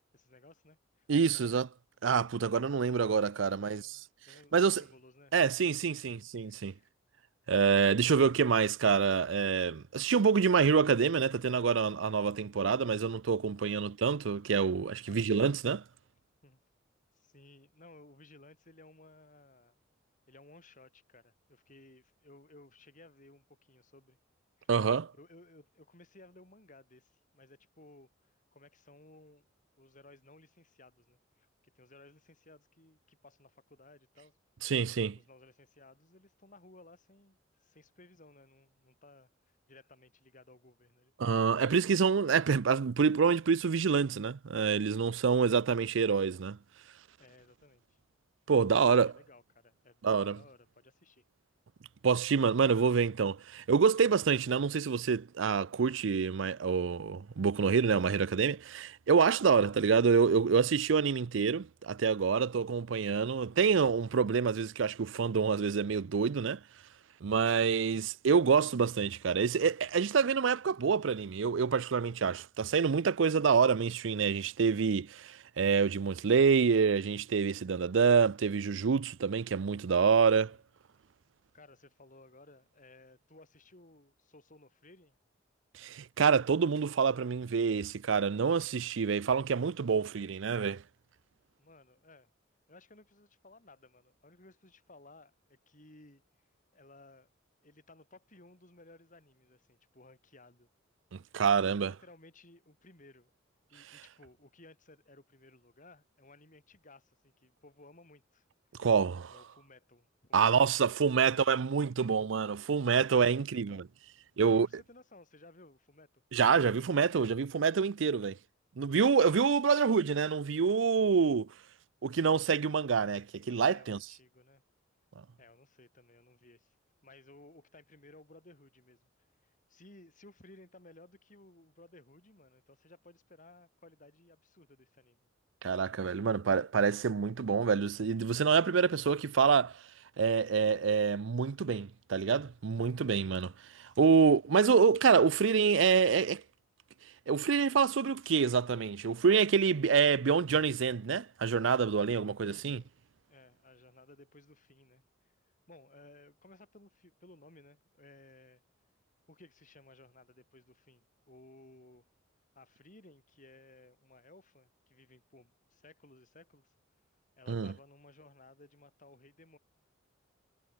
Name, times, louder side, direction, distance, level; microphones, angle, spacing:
voice 1, 0.1-1.6 3.6-6.9 13.6-14.0 15.1-15.3 16.4-16.6 17.1-19.8 20.3-24.2 24.6-24.7 25.1-29.5 29.8-31.5 31.7-34.4 35.1-39.3 39.7-41.1 47.2-48.0 48.7-51.2 67.5-67.8 80.3-80.6 81.5-85.1 91.6-92.3 92.7-96.2 96.7-97.3 97.6-100.7 101.6-103.3 103.7-108.5 109.3-111.6 112.0-112.2 113.1-113.9 114.4-116.2 119.0-119.7 123.7-124.6 125.4-126.7 127.0-129.1 129.4-135.3 136.2-136.5 143.9-144.3 152.4-152.9 153.3-155.0 155.7-158.6 159.3-162.0 162.6-166.7 167.4-169.6, left 2 dB, 45° left, 7.5 m, -58 dB
voice 2, 1.1-1.7 2.0-3.8 4.5-4.8 5.3-6.7 7.5-15.8 24.7-25.1 34.6-35.2 41.2-46.6 48.5-49.1 50.0-50.4 52.0-66.6 67.2-80.6 85.8-90.8 101.1-101.9 108.8-109.3 110.3-113.8 114.4-114.7 116.3-118.4 118.8-121.5 122.0-124.0 135.6-139.7 140.2-143.5 144.0-146.4 147.3-152.8 167.5-167.7, right 6 dB, 70° right, 0.5 m, -27 dB
head